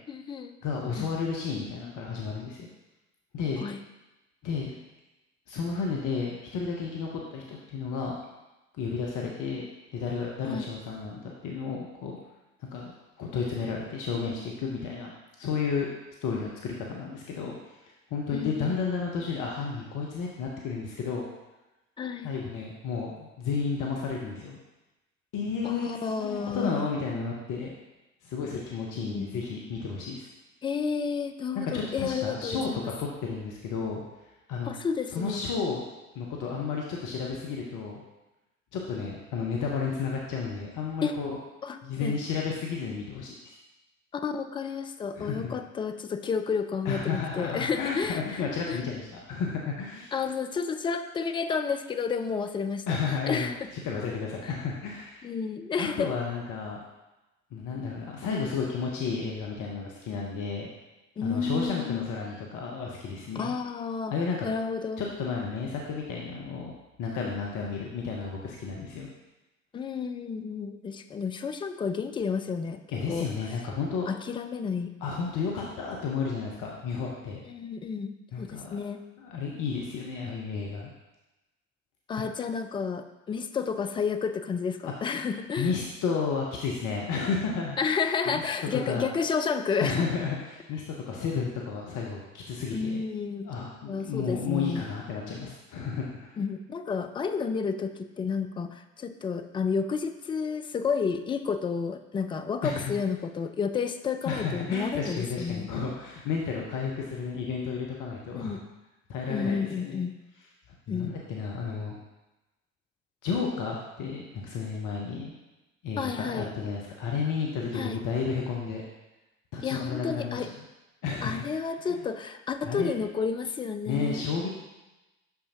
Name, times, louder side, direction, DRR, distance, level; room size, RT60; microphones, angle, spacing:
voice 1, 0.1-0.5 0.9-1.1 3.6-3.8 10.4-10.7 18.3-18.8 22.0-22.3 25.6-26.9 28.9-29.4 30.6-32.9 34.6-35.5 41.0-41.2 41.6-42.2 44.1-48.8 50.1-53.6 54.4-54.6 55.2-56.2 61.2-62.1 63.3-64.1 64.4-65.0 69.7-72.8 73.1-73.3 74.1-74.9 77.5-79.0 82.1-85.7 87.8-90.1 92.7-93.5 93.9-94.9 96.4-105.7 108.3-108.6 109.3-110.1 110.9-111.1 116.0-116.5 117.7-118.0 119.6-120.5 121.2-124.2, left 5 dB, 15° left, 8 dB, 0.3 m, -31 dB
voice 2, 0.6-2.7 3.3-3.6 4.4-4.7 5.5-8.2 8.8-12.2 12.7-15.1 15.4-15.9 16.2-17.6 18.1-21.2 22.2-24.6 25.3-27.7 28.2-30.3 31.5-34.0 34.5-34.7 35.1-35.8 36.1-38.0 38.7-41.4 41.8-43.5 45.2-45.5 46.8-50.1 52.9-53.5 53.8-55.2 55.8-56.8 57.5-60.7 61.2-63.5 64.1-64.5 65.0-66.7 67.0-69.1 72.9-74.1 75.0-77.4 78.3-78.8 79.2-80.9 85.6-87.8 88.3-88.4 88.8-89.1 89.8-93.0 93.4-96.4 102.6-102.9 104.3-108.5 109.1-110.0 110.9-111.9 113.2-115.3 115.8-118.8 119.5-120.5 121.0-121.4 122.0-122.1 122.6-122.9 123.9-124.5, left 5 dB, 50° left, -1 dB, 1.0 m, -32 dB
6.5 x 5.7 x 2.9 m, 1.0 s
figure-of-eight pair, 60°, 39 cm